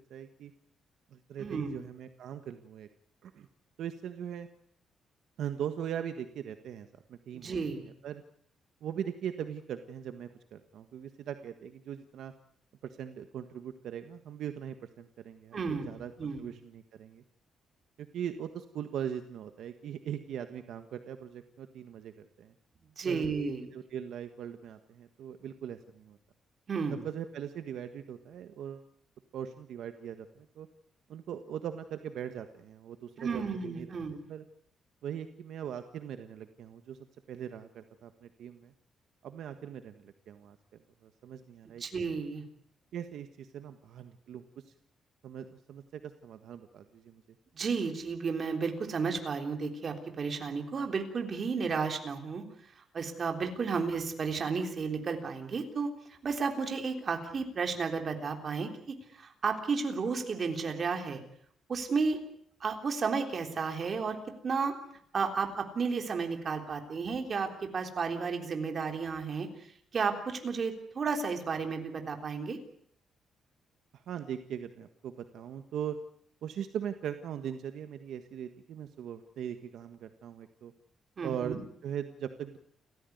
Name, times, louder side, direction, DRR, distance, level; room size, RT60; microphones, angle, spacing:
voice 1, 0.1-0.5 1.1-2.9 3.2-3.5 3.8-4.5 5.4-8.2 8.8-12.3 12.8-17.2 18.0-22.5 23.0-23.3 23.7-26.2 27.0-28.9 29.3-30.7 31.1-33.4 33.7-33.9 34.3-34.4 35.0-37.0 37.3-38.7 39.2-40.6 41.0-42.2 42.9-44.7 45.2-47.2 73.9-76.0 76.4-80.7 81.2-82.6, right 9 dB, 65° right, 8 dB, 1.5 m, -40 dB
voice 2, 1.4-1.8 7.3-7.9 15.5-15.9 16.2-16.5 23.0-23.7 26.7-27.1 33.2-34.2 41.8-42.4 47.5-55.9 56.2-61.2 61.7-62.2 62.6-64.2 64.4-64.7 65.1-72.6 81.2-81.6, right 5 dB, 35° right, 5 dB, 3.5 m, -33 dB
30.0 x 15.0 x 9.4 m, 0.68 s
cardioid pair, 175°, 0 cm